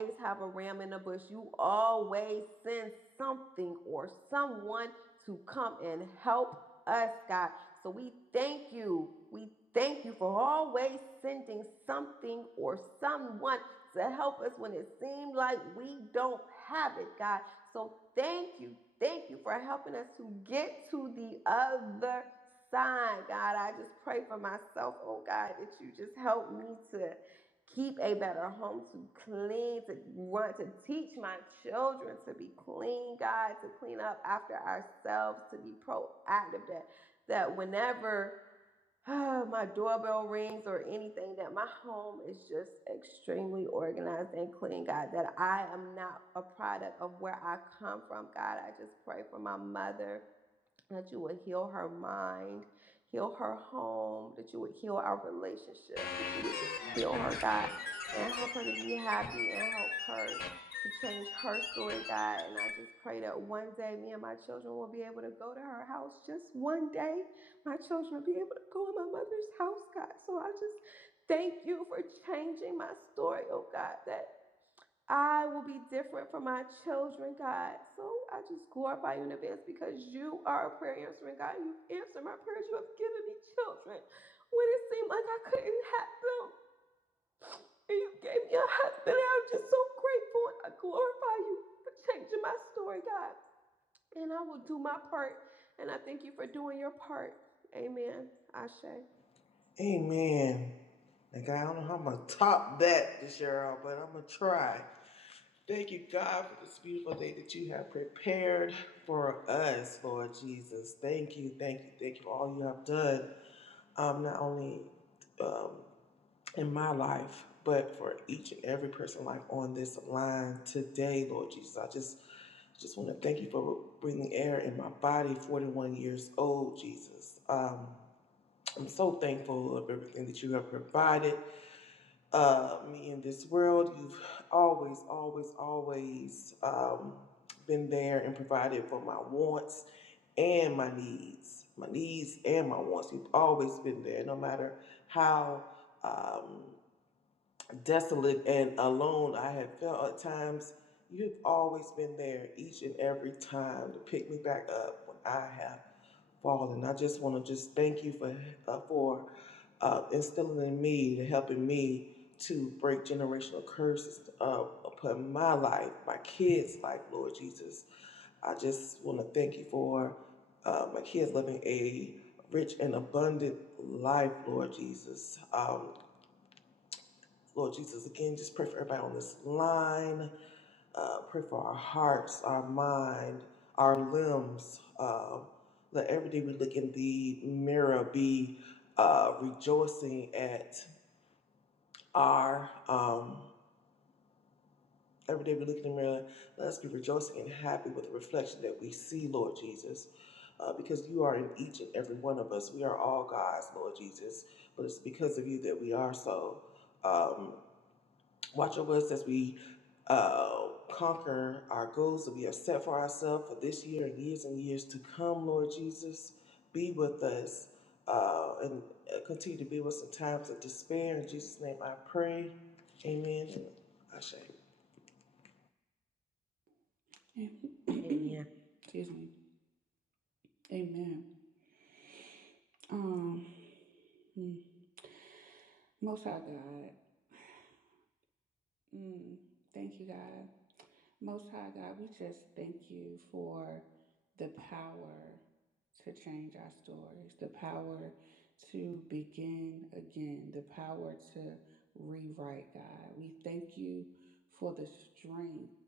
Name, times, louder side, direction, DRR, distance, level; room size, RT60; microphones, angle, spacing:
voice 1, 0.0-2.9 3.2-4.9 5.2-6.5 6.9-7.5 7.8-9.5 9.7-13.6 13.9-17.9 18.2-22.2 22.7-27.4 27.7-38.3 39.0-50.2 50.9-56.7 56.9-60.4 60.9-74.3 75.1-86.5 87.4-91.6 92.0-93.3 94.1-97.3 97.7-98.3 98.5-99.0 228.0-228.4, right 2 dB, 10° right, 9 dB, 0.5 m, -37 dB
sound 1, 56.0-62.7, left 5 dB, 75° left, 1.0 m, -39 dB
voice 2, 99.8-100.7 101.3-104.8 105.1-105.4 105.7-113.3 113.5-114.8 115.4-115.8 116.5-127.2 127.5-127.9 128.7-132.0 132.3-137.1 137.7-141.4 141.8-145.6 146.0-146.8 147.7-150.6 151.1-154.9 155.2-155.8 156.4-162.0 162.4-170.1 170.6-172.1 172.5-175.9 176.9-177.0 177.5-180.6 180.9-183.4 183.8-185.5 185.9-190.9 192.1-193.4 195.3-206.6 207.0-207.6 208.5-209.8 210.1-216.3 216.7-217.6 218.1-222.5 223.0-223.7 224.1-224.5, left 5 dB, 40° left, 8 dB, 0.7 m, -34 dB
voice 3, 227.9-228.4 228.8-229.3 230.7-231.2 231.7-232.6 232.9-234.6 235.0-236.9 237.3-238.0 238.9-239.4 239.7-240.5 240.8-243.8 244.4-245.4 245.9-251.6 251.9-255.7, right 5 dB, 65° right, 6 dB, 0.9 m, -44 dB
24.5 x 8.5 x 2.8 m, 1.2 s
wide cardioid pair, 150°, 15 cm